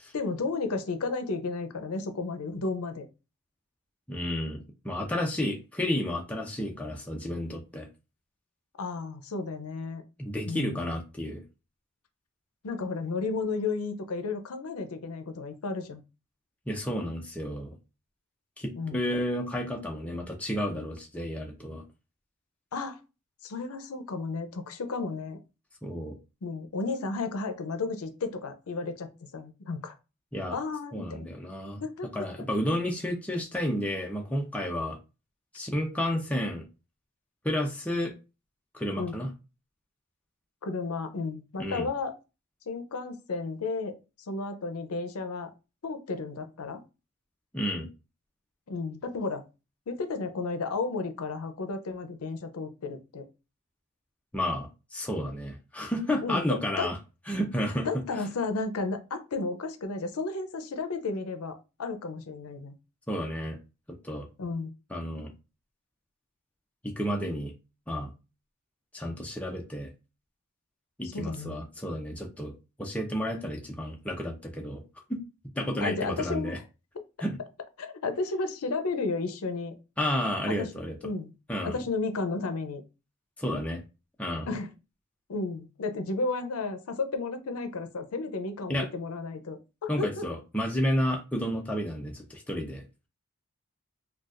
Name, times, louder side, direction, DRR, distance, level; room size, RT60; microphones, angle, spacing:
voice 1, 0.1-3.1 8.8-10.0 10.4-10.9 12.6-16.0 18.8-19.0 22.7-23.0 23.4-25.4 26.4-29.9 30.5-31.3 31.8-32.1 39.0-39.2 40.6-42.1 42.7-43.9 44.3-45.5 45.8-46.8 48.7-49.4 49.9-53.3 56.2-56.9 57.9-62.7 64.4-64.7 71.1-71.6 75.8-76.6 77.8-79.7 80.5-80.7 81.0-81.3 81.6-82.8 84.5-84.7 85.3-90.3, left 3 dB, 85° left, 8 dB, 0.6 m, -33 dB
voice 2, 4.1-7.9 10.2-11.4 16.7-17.8 18.6-21.8 25.8-26.1 30.3-30.6 30.9-31.8 32.1-35.0 35.5-36.6 37.4-38.1 38.7-39.3 41.6-41.9 47.5-47.9 54.3-57.0 57.3-57.9 63.1-63.6 64.0-64.3 64.9-65.3 66.8-67.5 67.9-68.1 68.9-69.9 71.0-72.5 72.8-74.8 75.1-75.2 75.6-76.6 77.2-77.4 80.0-80.9 81.5-81.8 83.4-83.8 84.2-84.5 88.7-88.9 89.9-92.8, equal, 5° left, 1 dB, 0.5 m, -31 dB
3.9 x 2.3 x 2.4 m, 0.29 s
head